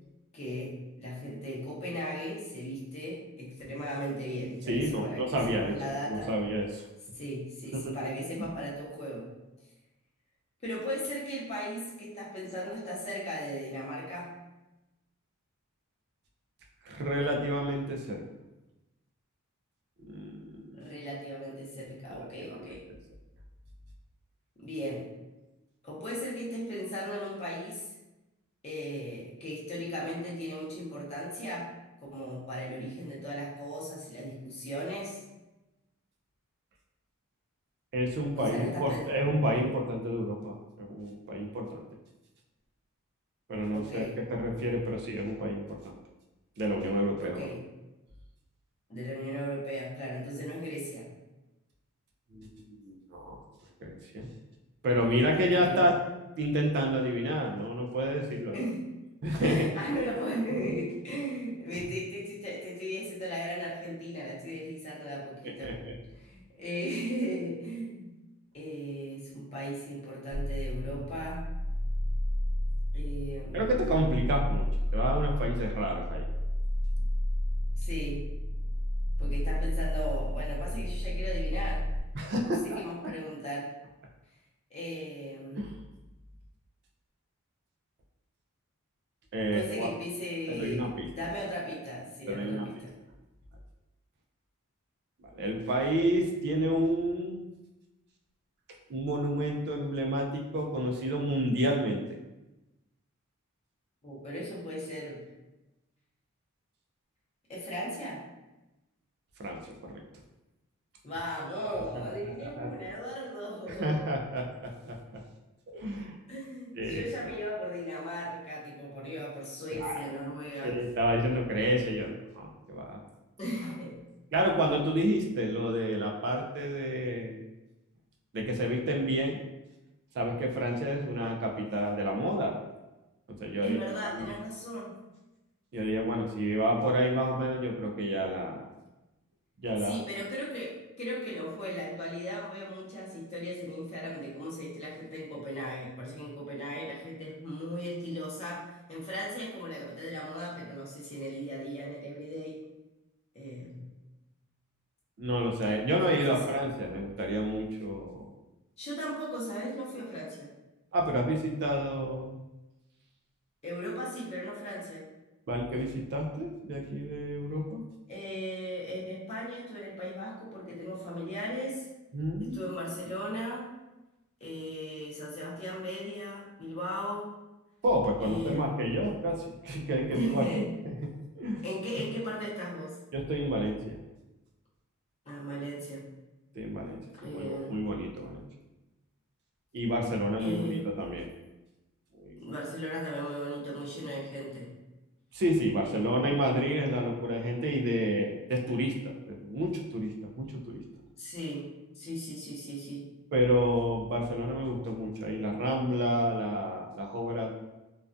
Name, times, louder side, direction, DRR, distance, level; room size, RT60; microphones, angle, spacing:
voice 1, 0.3-6.3 7.1-9.3 10.6-14.3 20.8-22.8 24.6-25.1 25.8-27.9 28.6-31.7 32.0-35.2 38.4-39.1 43.7-44.2 47.2-47.7 48.9-51.2 55.3-55.8 58.5-58.9 59.4-65.8 66.2-68.1 68.5-71.5 72.9-73.7 77.8-78.3 79.2-81.9 82.4-83.7 84.7-85.7 89.5-92.9 104.0-105.3 107.5-108.2 111.0-114.1 116.3-120.7 123.4-124.0 133.6-135.0 139.8-152.6 153.3-153.9 155.7-156.5 158.8-160.5 163.6-165.1 168.1-171.9 172.4-173.7 174.4-177.4 178.2-178.9 180.1-180.7 181.6-183.0 185.3-186.1 187.2-187.8 190.4-190.9 192.4-194.8 195.9-196.4 201.2-203.1, equal, 30° left, -5 dB, 0.6 m, -37 dB
voice 2, 4.7-5.8 6.1-6.8 7.7-7.9 16.8-18.2 20.0-20.8 22.1-22.8 37.9-41.8 43.5-46.0 46.6-47.5 52.3-53.4 53.8-54.3 54.8-56.0 56.4-58.6 59.2-59.7 59.9-60.1 60.7-60.8 65.6-65.9 73.5-74.7 74.9-76.3 82.1-83.1 85.5-85.7 89.3-89.9 90.5-91.1 92.3-92.7 95.3-97.4 98.9-102.2 109.4-110.0 112.6-112.7 113.8-115.2 115.7-116.2 116.8-117.0 119.7-120.0 120.6-123.0 124.3-127.4 128.3-129.4 130.1-132.6 133.4-133.8 134.1-134.3 135.7-138.6 139.6-140.0 155.2-158.3 160.9-162.4 165.5-167.9 172.1-172.7 177.8-180.6 181.4-181.6 183.1-184.0 186.6-187.0 187.3-188.4 189.7-191.3 192.2-192.4 195.3-200.8 203.3-207.5, equal, 50° right, 1 dB, 0.3 m, -30 dB
sound 1, 70.3-82.0, left 1 dB, 65° left, 0.8 m, -31 dB
2.3 x 2.2 x 2.5 m, 1.0 s
head